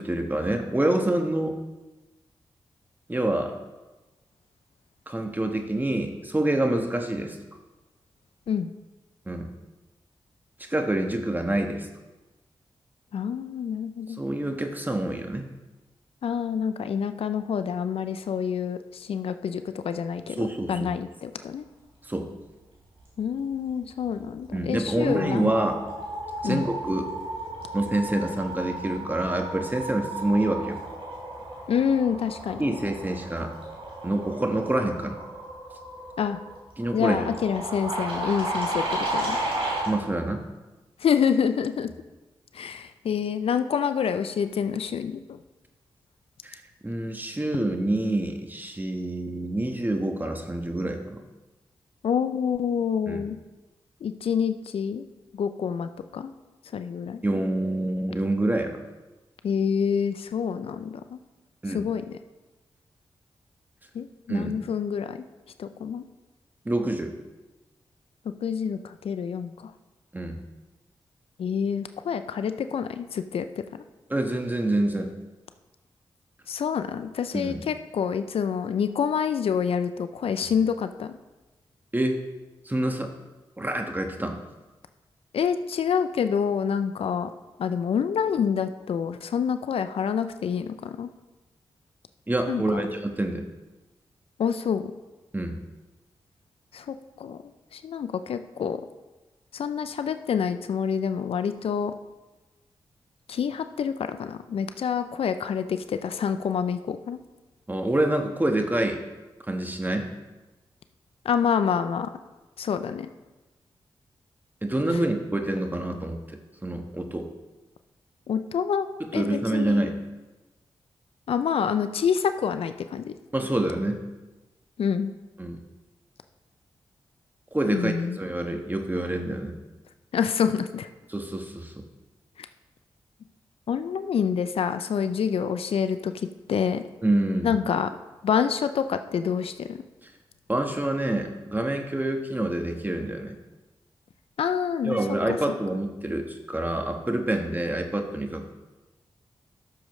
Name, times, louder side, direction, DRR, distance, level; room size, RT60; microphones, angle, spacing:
voice 1, 0.0-1.6 3.1-3.5 5.1-7.4 9.3-9.5 10.6-11.9 14.2-15.4 20.4-20.9 22.0-22.3 24.5-25.8 26.4-27.1 27.7-30.8 32.6-33.5 34.0-35.2 36.8-37.3 39.9-40.4 46.4-51.2 53.1-53.2 57.2-58.8 61.6-61.8 64.3-64.5 66.6-67.1 70.1-70.4 74.1-75.1 77.3-77.6 80.4-80.5 81.9-82.2 82.6-83.1 83.6-84.4 92.3-93.4 95.3-95.6 107.7-109.0 109.4-110.1 114.6-116.2 116.6-117.3 119.0-120.0 123.3-124.0 125.4-125.6 127.5-129.6 131.1-131.9 137.0-137.5 140.0-140.1 140.5-143.4 144.9-148.4, right 1 dB, 20° right, 4 dB, 1.3 m, -27 dB
voice 2, 13.1-14.2 16.2-21.7 23.2-25.5 26.4-26.6 31.7-32.6 36.2-36.4 36.9-39.4 41.0-41.9 42.5-45.4 52.0-53.4 54.0-55.1 55.3-56.3 56.7-57.2 59.4-61.2 61.7-62.2 63.9-65.2 65.6-66.0 68.4-69.7 71.4-73.6 76.5-81.2 85.3-87.3 87.6-91.1 92.5-92.8 94.4-94.9 96.7-97.4 97.7-98.8 99.5-101.9 103.3-107.2 111.2-112.1 112.6-113.1 114.9-115.0 118.3-118.9 119.1-119.9 121.3-123.1 124.8-125.1 127.7-128.2 130.1-130.9 132.4-132.5 133.7-136.8 137.4-137.9 138.2-139.8 144.4-145.0 145.3-145.4, left 7 dB, 75° left, 10 dB, 0.4 m, -27 dB
sound 1, 24.1-24.4 24.7-40.0, right 1 dB, 70° right, 3.4 m, -34 dB
13.0 x 6.5 x 3.2 m, 1.1 s
cardioid pair, 45°, 10 cm